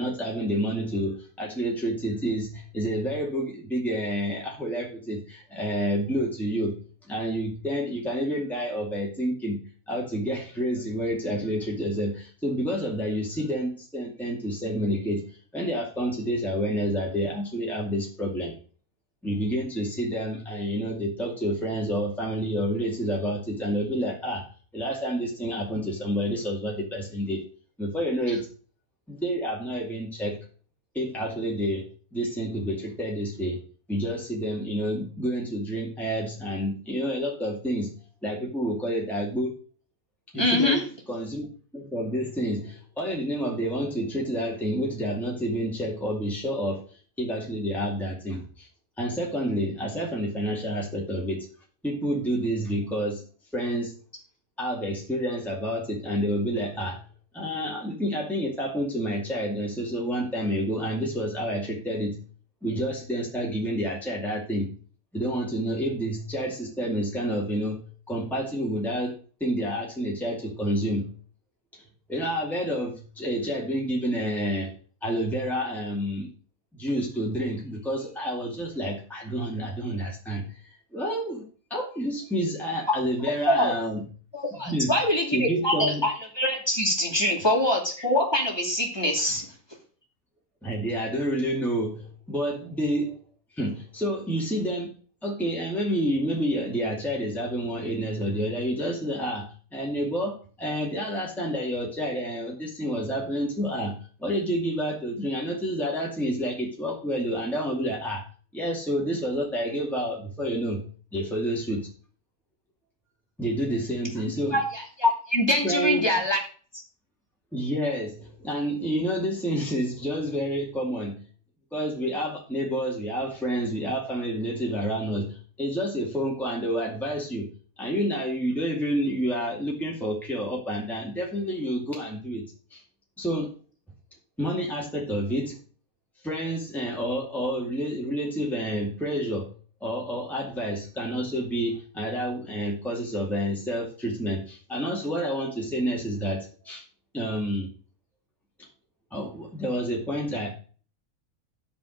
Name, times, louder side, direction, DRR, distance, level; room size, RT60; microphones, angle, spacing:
voice 1, 0.0-6.8 7.1-9.6 9.9-18.6 19.2-24.5 24.7-27.4 27.8-28.5 29.1-30.4 30.9-31.8 32.1-33.6 33.9-37.9 38.2-39.5 40.3-41.5 41.7-48.7 49.0-51.5 51.8-53.2 53.5-53.9 54.6-57.0 57.3-62.2 62.6-64.7 65.1-71.1 71.7-71.8 72.1-74.7 75.0-76.3 76.7-81.4 81.7-84.0 84.6-85.0 85.3-86.0 87.2-87.3 90.6-93.2 93.5-94.9 95.2-108.3 108.5-110.8 111.1-111.9 113.4-114.6 115.6-116.0 117.5-121.2 121.7-127.5 127.8-132.4 132.7-132.8 133.2-133.5 134.4-135.6 136.2-139.5 139.8-146.8 147.1-147.7 149.1-150.5, equal, ahead, -3 dB, 2.4 m, -29 dB
voice 2, 40.3-40.8 83.4-83.7 84.4-89.4 114.5-116.4, left 1 dB, 20° left, -1 dB, 2.8 m, -24 dB
11.0 x 5.6 x 6.5 m, 0.41 s
omnidirectional pair, 1.4 m